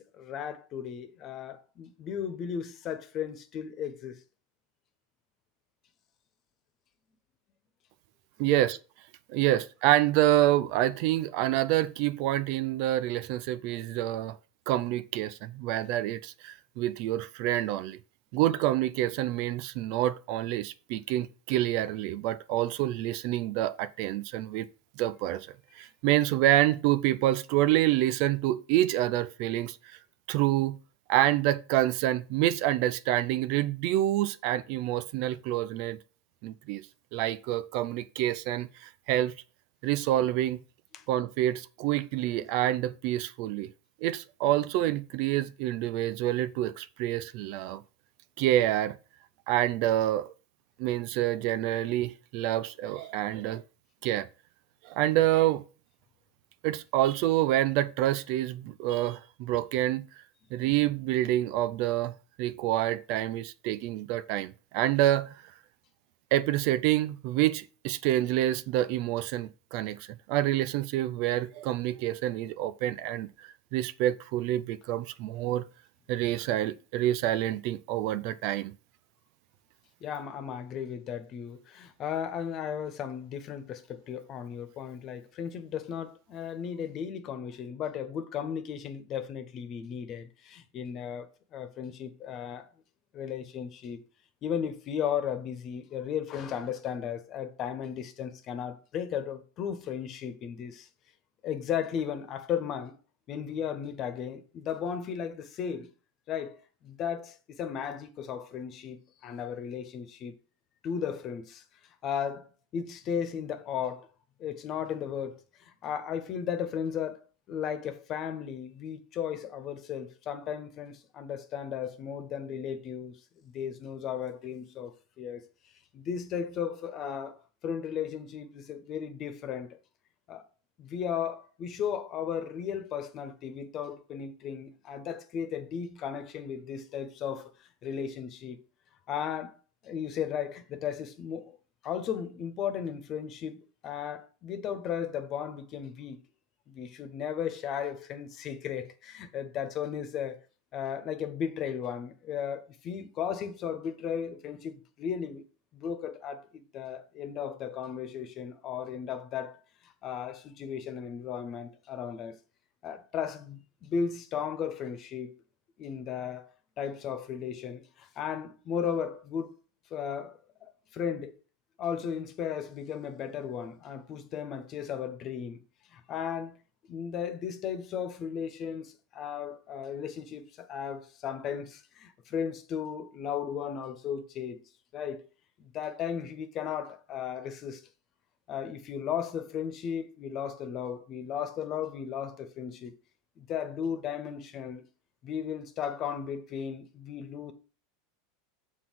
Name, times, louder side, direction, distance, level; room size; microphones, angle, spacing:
voice 1, 0.0-4.2 8.5-8.6 9.5-9.6 40.9-41.0 80.0-92.7 93.1-94.0 94.4-100.9 101.4-103.0 103.3-105.9 106.3-110.4 110.8-111.6 112.0-112.5 112.7-114.1 114.4-117.2 117.5-123.2 123.4-125.5 125.9-127.4 127.6-129.8 130.3-130.5 130.8-137.5 137.8-138.6 139.1-139.5 139.8-141.6 141.8-146.2 146.7-150.4 150.7-155.4 155.7-159.6 160.0-162.4 162.8-165.4 165.8-166.5 166.8-169.5 169.9-171.3 171.8-175.6 175.9-176.5 176.9-184.6 184.9-185.3 185.6-187.8 188.5-193.0 193.4-194.8 195.2-197.5, left 8 dB, 45° left, 1.3 m, -35 dB
voice 2, 8.4-8.8 9.3-14.4 14.7-18.0 18.3-24.7 25.0-25.5 25.8-29.8 30.3-30.8 31.1-36.0 36.4-36.8 37.1-39.3 39.8-40.6 41.1-43.7 44.0-47.8 48.4-49.0 49.5-50.3 50.8-53.6 54.0-54.3 54.8-55.6 56.6-60.1 60.5-62.1 62.4-65.3 66.3-75.6 76.1-78.7, right 14 dB, 60° right, 0.5 m, -27 dB
7.3 x 4.1 x 6.0 m
hypercardioid pair, 90°, 0 cm